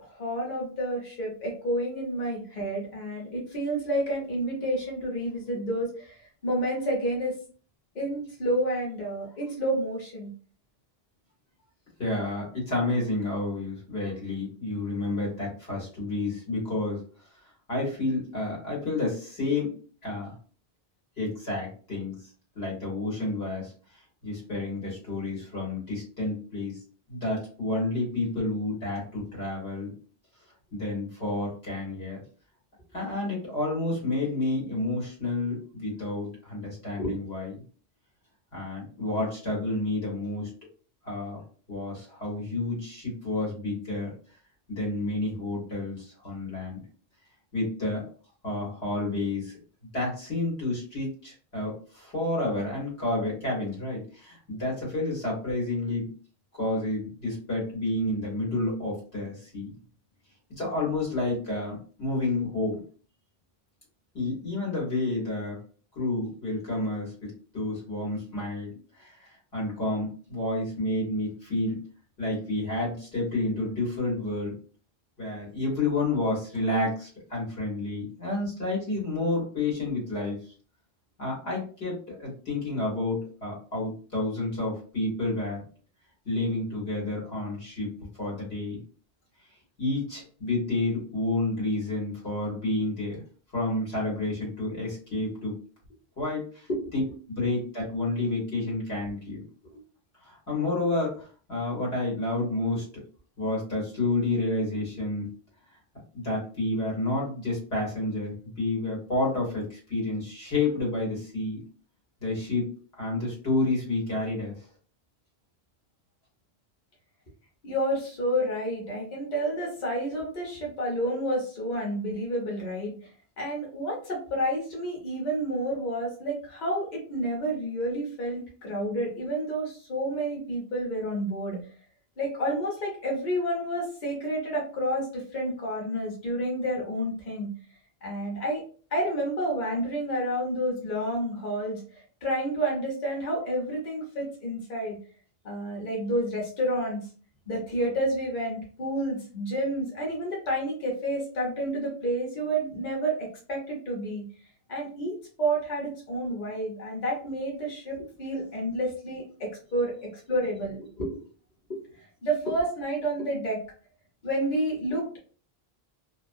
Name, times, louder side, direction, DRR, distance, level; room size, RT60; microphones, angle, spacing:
voice 1, 0.0-7.3 7.9-10.3 37.0-37.1 96.7-96.9 117.6-122.9 123.4-131.6 132.2-137.5 138.0-138.6 138.9-145.0 145.4-147.0 147.5-154.2 154.7-161.2 161.7-161.8 162.2-163.6 164.2-165.2, right 1 dB, 50° left, -2 dB, 1.1 m, -30 dB
voice 2, 12.0-17.0 17.7-19.8 20.0-20.4 21.2-22.2 22.5-23.7 24.2-26.8 27.1-29.9 30.7-32.2 32.9-37.5 38.5-40.5 41.0-41.4 41.7-44.1 44.7-46.8 47.5-48.0 48.4-49.5 49.9-56.1 56.5-59.7 60.6-62.8 64.1-65.6 65.9-71.8 72.2-74.5 75.2-80.4 81.2-85.6 86.2-87.9 88.2-88.8 89.8-93.2 93.5-95.5 96.2-96.7 96.9-97.0 97.3-99.4 100.2-102.8 103.4-105.3 106.1-111.6 112.2-112.7 113.0-114.5, left 2 dB, 90° left, -3 dB, 1.6 m, -30 dB
2.8 x 2.4 x 2.6 m, 0.40 s
omnidirectional pair, 1.0 m